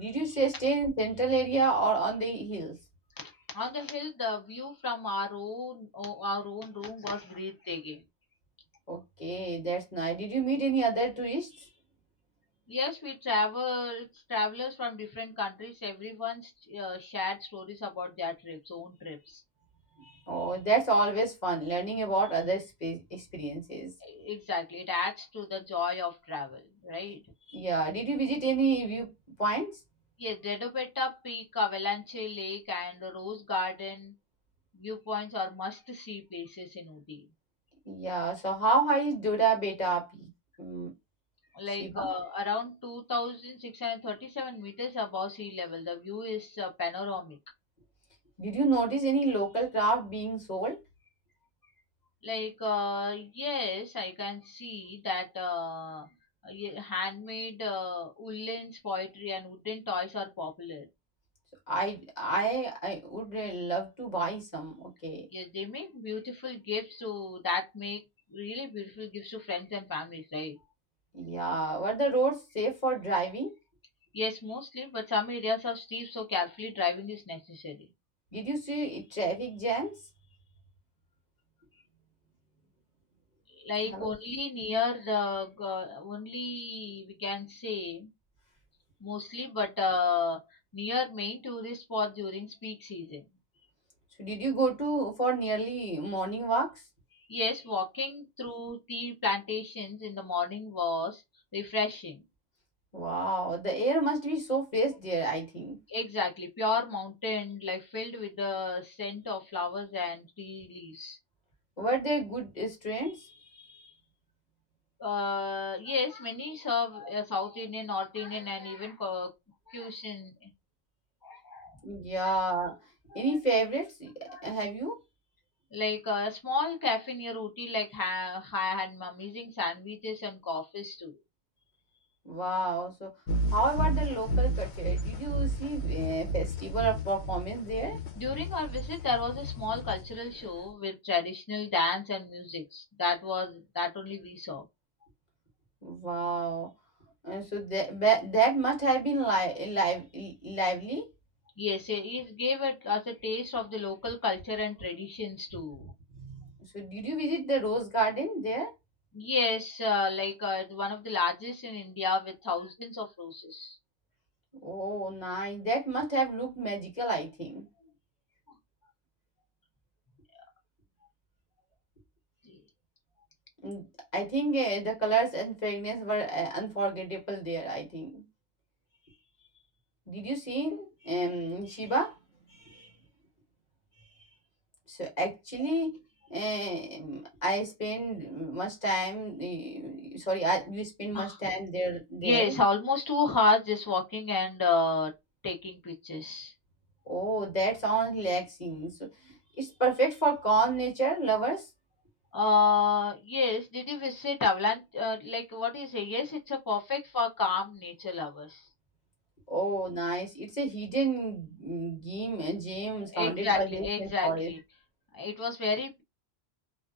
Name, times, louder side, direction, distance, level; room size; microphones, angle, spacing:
voice 1, 0.0-2.7 8.9-11.6 20.1-23.9 27.5-29.1 29.4-29.7 37.8-40.3 40.6-40.9 41.8-42.1 48.4-50.8 61.7-64.7 65.0-65.2 71.1-73.5 78.3-80.0 83.8-84.1 94.2-96.7 102.9-105.8 111.8-113.9 121.8-122.7 123.1-124.1 124.4-125.0 132.2-133.1 133.5-138.0 145.8-146.7 147.2-151.1 156.2-156.3 156.7-158.7 164.6-167.7 173.6-173.8 174.1-178.2 180.1-182.1 182.5-182.9 184.9-186.0 186.3-192.5 197.1-199.1 199.6-201.7 209.5-214.5, right 3 dB, 40° left, 1.3 m, -30 dB
voice 2, 3.2-8.0 12.7-19.4 24.0-27.2 30.2-34.1 34.7-37.2 41.5-47.4 52.2-56.1 56.4-60.9 65.3-68.0 68.3-70.6 74.1-77.9 83.5-88.1 89.0-90.4 90.7-93.2 97.3-101.2 101.5-102.2 105.9-111.2 115.0-119.3 119.7-120.5 121.2-121.7 122.2-122.3 123.1-123.3 124.3-124.5 125.7-131.1 138.2-144.6 151.6-155.9 159.1-163.8 172.4-172.6 191.1-191.5 192.2-195.1 195.4-196.5 202.3-208.7 213.1-214.6 215.1-216.0, left 4 dB, 25° left, 0.5 m, -32 dB
sound 1, 133.3-140.7, right 1 dB, 85° left, 0.9 m, -32 dB
2.5 x 2.4 x 2.3 m
omnidirectional pair, 1.1 m